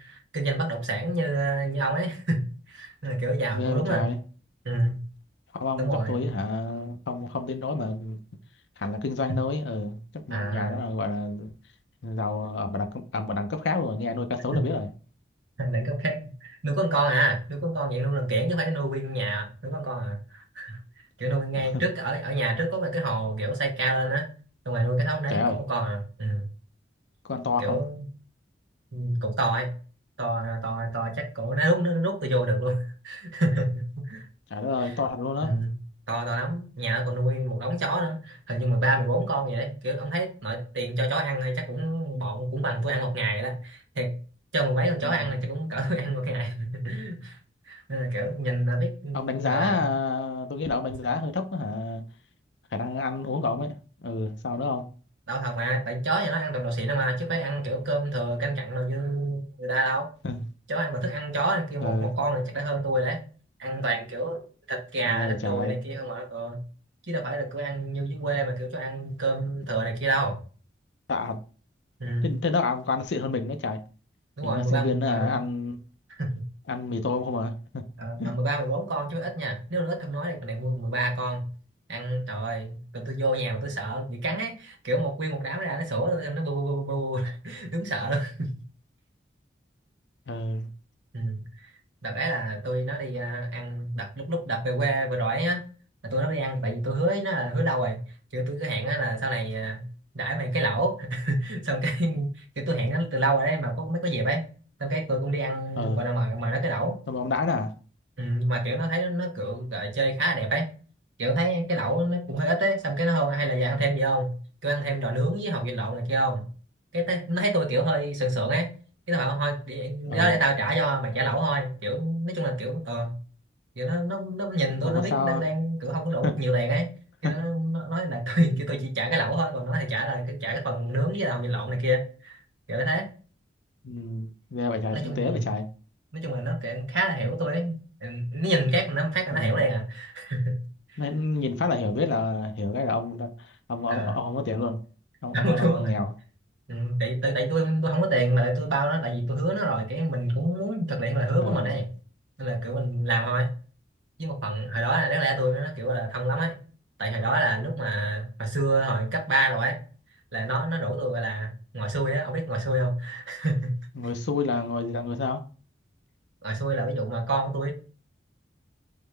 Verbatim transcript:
kinh doanh bất động sản như như ông ấy. Là kiểu giàu Ghê cũng vậy đúng à. trời. Ừ, Không, ông đúng chắc rồi. tôi hả, không không đến nỗi mà hẳn là kinh doanh đâu ấy. Ừ, chắc À, nhà đó là gọi là giàu ở một đẳng cấp, ở một đẳng cấp khác rồi, nghe nuôi cá sấu là biết rồi. đẳng cấp khác. Nuôi con con à, nuôi con con vậy luôn là kiển chứ không phải nuôi nguyên nhà, nuôi con con à. Kiểu nuôi ngang trước ở ở nhà trước có một cái hồ kiểu xây cao lên á, xong rồi nuôi cái thống Trời đấy ơi, con con à. Ừ. con to không? Kiểu ừ, cũng to ấy, to to to chắc cổ nó rút nó rút tôi vô được luôn. Trời đất ơi, to thật luôn Ừ. đó. To to lắm, nhà nó còn nuôi một đống chó nữa, hình như mười ba mười bốn con vậy đấy. Kiểu ông thấy nội tiền cho chó ăn thôi chắc cũng bọn cũng bằng tôi ăn một ngày đó. Thì cho một mấy con chó Ừ. ăn là chắc cũng cỡ tôi ăn một ngày. Nên là kiểu nhìn là biết Ông đánh giá giàu. à, tôi nghĩ là ông đánh giá hơi thấp hả, khả năng ăn uống của ông ấy. Ừ, sao nữa không? Đâu thật mà, tại chó cho nó ăn toàn đồ xịn đâu mà, chứ phải ăn kiểu cơm thừa canh cặn đâu như người ta đâu. Chó ăn mà thức ăn chó này kia, một một Ừ. con là chắc đã hơn tôi đấy. Ăn toàn kiểu thịt gà Ghê thịt đùi trời. này kia không mà ờ, chứ đâu phải là cứ ăn như dưới quê mà kiểu cho ăn cơm thừa này kia đâu. Tạ thật. Ừ, Thế, thế đó ông còn ăn xịn hơn mình nữa trời. đúng Mình rồi, là mười sinh ba viên à, ờ, ăn ăn mì tôm không à. ờ, mà mười ba mười bốn con chứ ít nha, nếu nó ít không nói thì này mua mười ba con ăn. Trời ơi, rồi tôi vô nhà mà tôi sợ bị cắn ấy, kiểu một nguyên một đám ra nó sủa tôi, nó bu bu bu bu. Đúng sợ luôn. Ừ. Ừ. Đợt đấy là tôi nó đi à, ăn đợt lúc lúc đợt về quê vừa rồi á, là tôi nó đi ăn tại vì tôi hứa với nó là hứa lâu rồi, kiểu tôi cứ hẹn á là sau này à, đãi mày cái lẩu. Xong cái kiểu tôi hẹn nó từ lâu rồi đấy mà có mới có dịp ấy, xong cái tôi cũng đi ăn Ừ. gọi là mời mời nó cái lẩu. Tôm bóng đá nè. Ừ, mà kiểu nó thấy nó, nó kiểu gọi chơi khá là đẹp ấy, kiểu thấy cái lẩu nó cũng hơi ít ấy, xong cái nó thôi hay là giờ ăn thêm gì không, cứ ăn thêm đòn nướng với hột vịt lộn này kia không. Cái thấy- nó thấy tôi kiểu hơi sượng sượng ấy, cái nó bảo thôi để, đó để Ừ. tao trả cho mày trả lẩu thôi, kiểu nói chung là kiểu ờ kiểu nó nó nó nhìn tôi nó Ủa biết đang sao? đang kiểu không có đủ nhiều tiền ấy, cái nó, nó nói là tôi kiểu tôi chỉ trả cái lẩu thôi, còn nó thì trả là cái trả cái phần nướng với hột vịt lộn này kia, kiểu thế. Ừ. Ghê vậy trời, Nói tinh tế vậy chung trời. nói chung là nó kiểu khá là hiểu tôi ấy. Ừ, nó nhìn khác mà nó phát là nó hiểu Ừ. liền à. Nên nhìn phát là hiểu, biết là hiểu cái là ông ông ông, ông À, không có tiền luôn. Ông ông, đúng ông, ông rồi. nghèo. Ừ, tại tại tại tôi tôi không có tiền mà lại tôi bao nó, tại vì tôi hứa nó rồi, cái mình cũng muốn thực hiện lời hứa của mình Ừ. ấy, nên là kiểu mình làm thôi. Với một phần hồi đó là đáng lẽ tôi nó kiểu là thân lắm ấy, tại hồi đó là lúc mà hồi xưa hồi cấp ba rồi ấy, là nó nó rủ tôi gọi là ngồi xuôi á, không biết ngồi xuôi không. Người xui là người gì, là người sao? Ngồi xuôi là ví dụ mà con của tôi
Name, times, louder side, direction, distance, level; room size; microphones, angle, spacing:
voice 1, 0.0-4.1 4.6-5.0 5.8-6.3 10.3-10.8 14.5-14.6 15.6-20.8 21.2-24.2 24.6-26.5 27.6-28.0 28.9-29.7 30.2-34.2 35.4-35.7 36.1-44.1 44.5-47.4 47.7-49.8 55.3-60.1 60.7-63.2 63.6-64.4 64.7-66.6 67.1-70.4 72.0-72.3 74.4-75.4 76.2-76.3 78.0-81.4 81.9-88.5 91.1-91.4 92.0-95.6 96.1-98.0 98.3-99.8 100.1-102.3 102.6-104.4 104.8-107.0 108.2-110.7 111.2-114.3 114.6-116.5 116.9-118.7 119.1-123.1 123.8-126.9 127.2-132.4 132.7-133.1 134.9-135.5 136.1-140.6 143.9-144.2 145.3-146.0 146.7-151.9 152.4-153.5 154.2-156.6 157.0-159.8 160.3-163.7 166.4-167.7, right 1 dB, 85° right, 1.2 m, -27 dB
voice 2, 3.5-4.2 5.6-8.2 8.8-11.5 12.0-12.9 13.1-14.9 21.5-21.6 25.3-25.6 27.3-27.8 34.5-35.5 45.0-45.4 49.1-52.0 52.7-53.7 54.0-54.8 60.2-60.4 61.8-62.1 65.1-65.8 71.1-71.4 72.2-73.8 74.4-75.8 76.7-77.8 78.2-78.3 90.3-90.7 105.8-106.0 107.1-107.7 120.0-120.3 124.8-125.4 126.2-126.3 127.2-127.3 133.8-135.7 139.3-139.6 141.0-144.8 145.2-146.1 151.4-151.7 164.0-165.4, left 3 dB, 75° left, 0.6 m, -29 dB
4.0 x 3.8 x 3.3 m
head